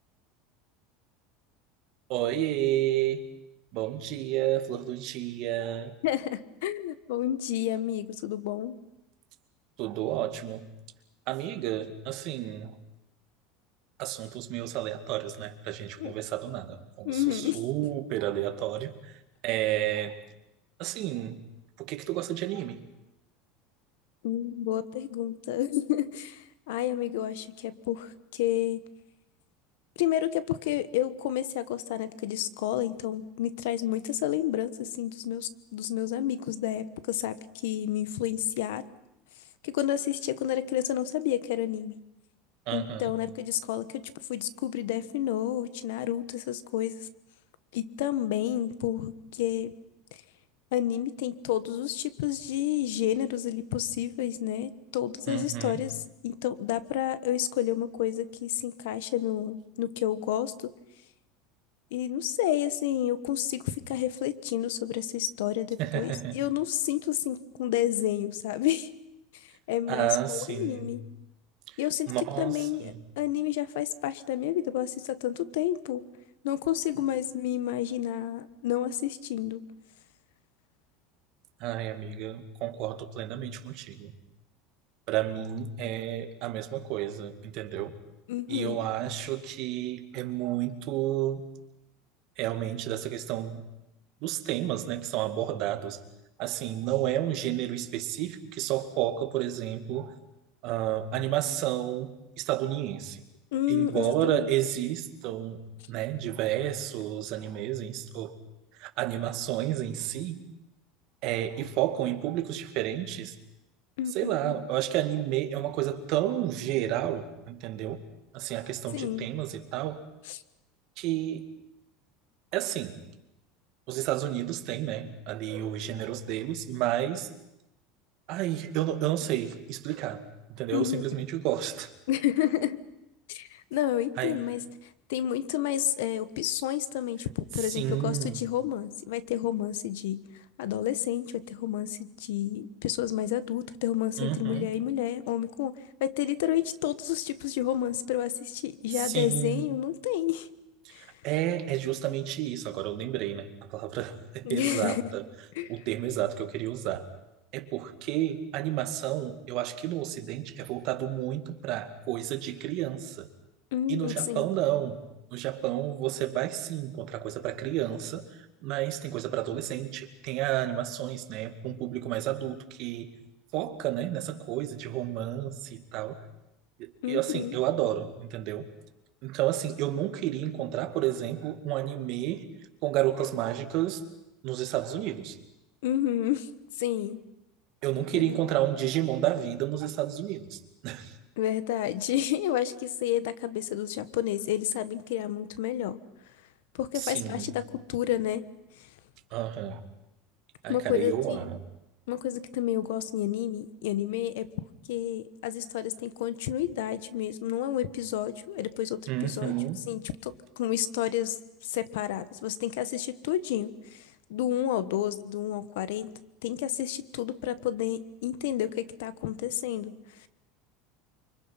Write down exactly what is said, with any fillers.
Oiê, bom dia, flor do dia. Bom dia, amigo, tudo bom? Tudo ótimo. Amiga, assim, assuntos meus aleatórios, né? Pra gente conversar do nada. Como eu sou Uhum. super aleatório. É, assim, por que que tu gosta de anime? Hum, Boa pergunta. Ai, amigo, eu acho que é porque. Primeiro que é porque eu comecei a gostar na época de escola, então me traz muito essa lembrança, assim, dos meus, dos meus amigos da época, sabe? Que me influenciaram. Que quando eu assistia, quando eu era criança, eu não sabia que era anime. Então, na Aham. época de escola, que eu, tipo, fui descobrir Death Note, Naruto, essas coisas. E também porque anime tem todos os tipos de gêneros ali possíveis, né? Todas as histórias. Uhum. Então, dá pra eu escolher uma coisa que se encaixa no, no que eu gosto. E não sei, assim, eu consigo ficar refletindo sobre essa história depois. E eu não sinto assim com desenho, sabe? É mais Ah, com anime. sim. E eu sinto que Nossa. também anime já faz parte da minha vida. Eu assisto há tanto tempo. Não consigo mais me imaginar não assistindo. Ai, amiga, concordo plenamente contigo. Pra mim é a mesma coisa, entendeu? E eu Uhum. acho que é muito realmente dessa questão dos temas, né, que são abordados. Assim, não é um gênero específico que só foca, por exemplo, a animação estadunidense. Hum, Embora exatamente. existam, né, diversos animes em, ou animações em si, é, e focam em públicos diferentes, sei lá, eu Uhum. acho que anime é uma coisa tão geral, entendeu? Assim, a questão de Sim. temas e tal, que é assim, os Estados Unidos têm, né, ali os gêneros deles, mas, ai, eu, não- eu não sei explicar, entendeu? Eu Uhum. simplesmente gosto. Não, eu Ai, entendo, mas tem muito mais é, opções também. Tipo, por exemplo, eu gosto de sim, romance. Vai ter romance de adolescente, vai ter romance de pessoas mais adultas, vai ter romance entre mulher e uhum, mulher, homem com homem. Vai ter literalmente todos os tipos de romance pra eu assistir. Já desenho, não sim. tem. É, é justamente isso. Agora eu lembrei, né? A palavra exata, o termo exato que eu queria usar. É porque a animação, eu acho que no Ocidente é voltado muito para coisa de criança. E no Hum, Japão, sim. não. No Japão, você vai sim encontrar coisa para criança, mas tem coisa para adolescente. Tem animações, né, para um público mais adulto que foca, né, nessa coisa de romance e tal. E assim, eu Uhum. adoro, entendeu? Então, assim, eu nunca iria encontrar, por exemplo, um anime com garotas mágicas nos Estados Unidos. Uhum. Sim. Eu nunca iria encontrar um Digimon da vida nos Estados Unidos. Verdade. Eu acho que isso aí é da cabeça dos japoneses. Eles sabem criar muito melhor. Porque faz parte da Sim. cultura, né? Aham. Ah, Uma cara, coisa eu que, amo. uma coisa que também eu gosto em anime, em anime é porque as histórias têm continuidade mesmo. Não é um episódio, é depois outro episódio. Assim, Uhum. tipo, to- com histórias separadas. Você tem que assistir tudinho. Do um ao doze, do um ao quarenta. Tem que assistir tudo para poder entender o que é que tá acontecendo.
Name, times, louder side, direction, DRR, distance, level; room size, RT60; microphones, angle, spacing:
voice 1, 2.1-3.3 3.7-6.0 9.8-10.7 11.3-12.8 14.0-20.2 20.8-21.4 21.8-22.8 42.7-43.1 55.3-55.8 65.8-66.4 69.9-71.0 71.7-71.8 72.1-73.0 81.6-84.2 85.1-87.9 88.5-91.5 92.4-93.6 94.2-96.0 96.4-100.1 100.6-103.2 103.7-108.4 108.8-110.4 111.2-113.4 114.1-118.0 118.3-120.0 121.0-121.5 122.5-123.0 123.9-127.3 128.3-130.2 130.5-131.9 134.2-134.4 137.6-138.4 144.2-144.7 148.9-149.7 150.8-155.2 155.7-157.1 157.5-163.3 163.9-168.3 168.6-173.1 173.5-176.2 176.8-178.7 179.2-182.5 182.8-184.0 184.4-185.4 187.8-191.2 196.9-197.5 199.3-199.8 200.6-201.6 209.1-209.9, right 13 dB, 50° right, 7 dB, 2.2 m, -31 dB
voice 2, 6.0-8.8 16.0-16.1 17.0-17.6 24.2-28.8 30.0-37.4 37.6-38.9 39.6-42.0 42.7-47.1 47.7-49.7 50.7-60.7 61.9-68.9 69.7-71.1 71.8-72.1 72.4-76.1 76.4-79.6 88.3-88.8 103.5-104.5 114.0-114.6 118.9-119.3 120.3-120.4 130.7-131.0 132.1-132.8 133.3-134.6 135.1-140.3 140.6-150.5 150.9-151.1 154.4-155.1 155.5-155.7 163.7-164.5 177.0-177.6 185.8-186.5 186.8-187.2 188.1-188.4 191.4-196.0 196.7-198.5 200.7-201.4 202.1-204.5 204.9-209.5 209.9-211.4 211.6-216.1 216.4-220.3, left 12 dB, 90° left, 16 dB, 1.2 m, -30 dB
29.0 x 24.5 x 5.8 m, 0.87 s
cardioid pair, 165°, 0 cm